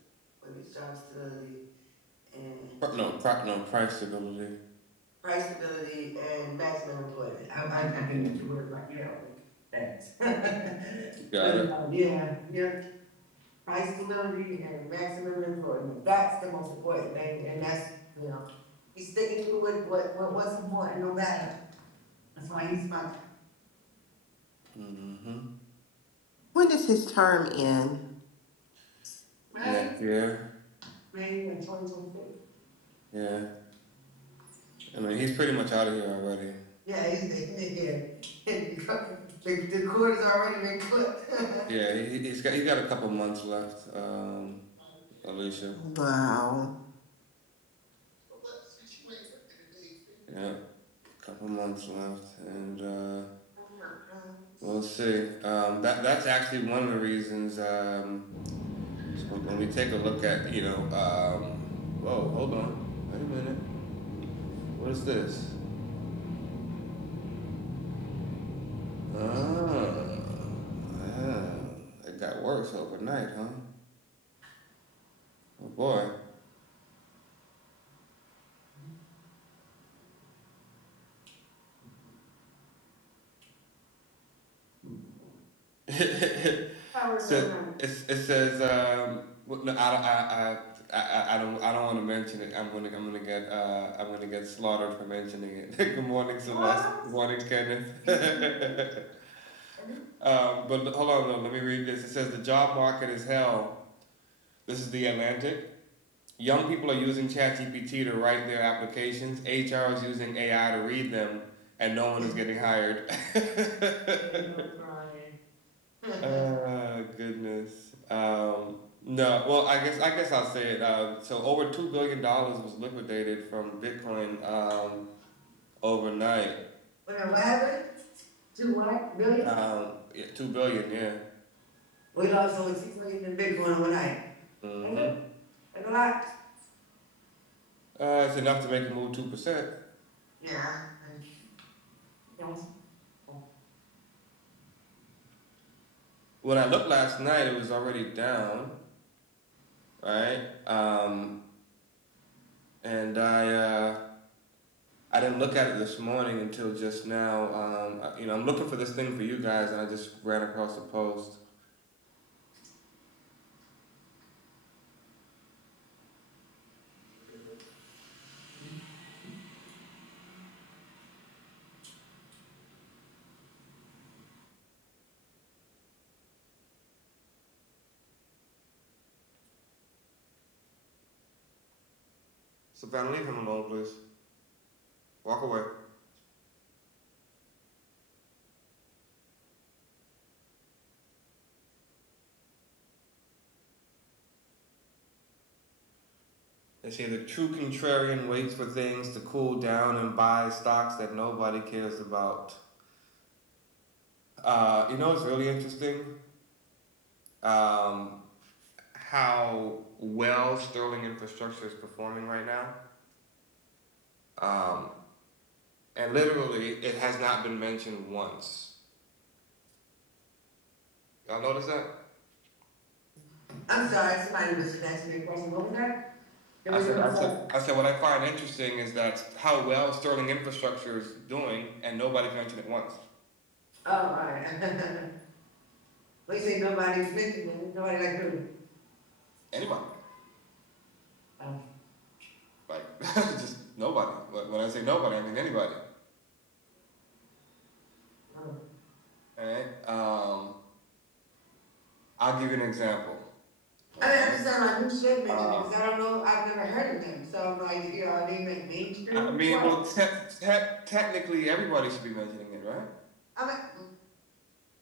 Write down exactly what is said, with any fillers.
With his job stability and no, no price stability. Price stability and maximum employment. I, I, I can get you word right now. Thanks. Got it. Uh, yeah, yeah. Price stability and maximum employment. That's the most important thing, and that's, you know, he's sticking to what what, what what's important no matter. That's why he's fine. Mm-hmm. When does his term end? Right? Yeah, yeah. Maybe in twenty twenty-six. Yeah. I mean, he's pretty much out of here already. Yeah, he's yeah. The, the cord is already been clipped. Yeah, he, he's got he got a couple months left, um, Alicia. Wow. Yeah, a couple months left, and uh, we'll see. Um, that that's actually one of the reasons. Um, so when we take a look at, you know, um, whoa, hold on, wait a minute. What is this? Oh, yeah. It got worse overnight, huh? Oh boy. So it, it says, um, no, I, I, I, I don't, I don't want to mention it. I'm gonna, I'm gonna get, uh, I'm gonna get slaughtered for mentioning it. Good morning, Celeste. Good morning, Kenneth. um, but hold on, no, let me read this. It says the job market is hell. This is the Atlantic. Young people are using ChatGPT to write their applications. H R is using A I to read them, and no one is getting hired. Oh, goodness. Um, no, well, I guess I guess I'll say it. Uh, so over two billion dollars was liquidated from Bitcoin um, overnight. What happened? Two what? Billion? Um, yeah, two billion, yeah. We lost over six million in Bitcoin overnight. Mm-hmm. That's a lot. Uh, it's enough to make it move two percent. Yeah. When I looked last night, it was already down, right? Um, and I uh, I didn't look at it this morning until just now. Um, you know, I'm looking for this thing for you guys, and I just ran across the post. Savannah, leave him alone, please. Walk away. They say the true contrarian waits for things to cool down and buys stocks that nobody cares about. Uh, you know what's really interesting? Um, how well Sterling Infrastructure is performing right now. Um, and literally, it has not been mentioned once. Y'all notice that? I'm sorry, somebody was asking me a question. What was that? I said, I, said, I said, what I find interesting is that how well Sterling Infrastructure is doing, and nobody's mentioned it once. Oh, all right. Well, you say nobody's mentioned it. Nobody like who? Anybody. Oh. Like, just nobody. When I say nobody, I mean anybody. Oh. Alright. Um, I'll give you an example. I mean, I'm just saying, like, who should mention uh, it? Because I don't know, I've never heard of them. So I'm like, you know, are they like mainstream? I mean, well, te te technically, everybody should be mentioning it, right? I mean,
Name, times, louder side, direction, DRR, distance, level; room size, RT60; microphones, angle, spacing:
voice 1, 0.4-1.6 2.3-3.1 5.2-9.1 9.7-9.9 10.2-11.1 11.4-12.7 13.7-17.8 18.1-18.4 18.9-21.5 22.5-23.2 29.5-29.9 31.1-32.3 34.8-34.9 36.9-38.0 38.5-41.7 44.8-46.1 48.4-48.6 48.9-49.2 49.7-50.1 53.6-54.5 59.0-59.2 78.8-78.9 84.8-85.3 86.9-87.6 96.5-97.0 98.0-98.7 99.8-100.0 112.2-112.3 114.2-115.3 116.0-116.4 127.1-127.8 128.5-129.5 132.1-134.2 134.8-135.1 135.7-136.3 140.4-141.3 142.4-142.6 143.3-143.4 167.2-171.1 171.8-171.9 223.5-225.9 226.6-227.3 233.8-235.1 236.3-238.4 241.4-241.6 248.3-248.5 254.0-259.8 263.4-263.8, right 1 dB, 70° right, -2 dB, 1.2 m, -31 dB
voice 2, 2.8-4.6 8.2-8.4 11.3-11.7 24.8-25.5 29.6-30.5 33.1-33.5 34.9-36.6 41.7-44.6 45.2-45.8 50.3-50.6 51.2-53.3 54.6-58.2 59.3-61.7 62.0-62.8 63.1-63.6 64.8-65.5 69.0-70.6 70.9-73.6 75.6-76.1 85.9-87.0 87.3-87.4 87.8-90.6 90.9-96.8 97.1-99.8 100.2-103.7 104.7-105.6 106.4-111.4 111.8-114.7 116.2-117.7 118.1-118.7 119.0-125.0 125.8-126.5 129.4-131.2 134.6-135.1 138.0-139.7 146.4-148.7 150.0-151.3 152.8-154.0 155.1-161.3 182.8-183.9 185.2-185.7 196.8-202.6 204.4-206.1 207.4-208.1 208.9-211.7 212.0-212.7 214.4-214.9 216.0-218.7 221.3-221.9 223.2-223.3 226.7-232.9 239.5-239.9 242.7-245.8 249.4-250.5 252.2-253.2 254.0-254.4 255.3-255.7 259.1-262.9, right 3 dB, 35° right, 6 dB, 0.4 m, -30 dB
voice 3, 26.5-28.0 29.0-29.1 45.7-46.7, left 5 dB, 80° left, 9 dB, 0.3 m, -25 dB
sound 1, 58.3-71.6, left 1 dB, 50° left, 0.7 m, -37 dB
5.9 x 2.4 x 2.5 m, 0.75 s
head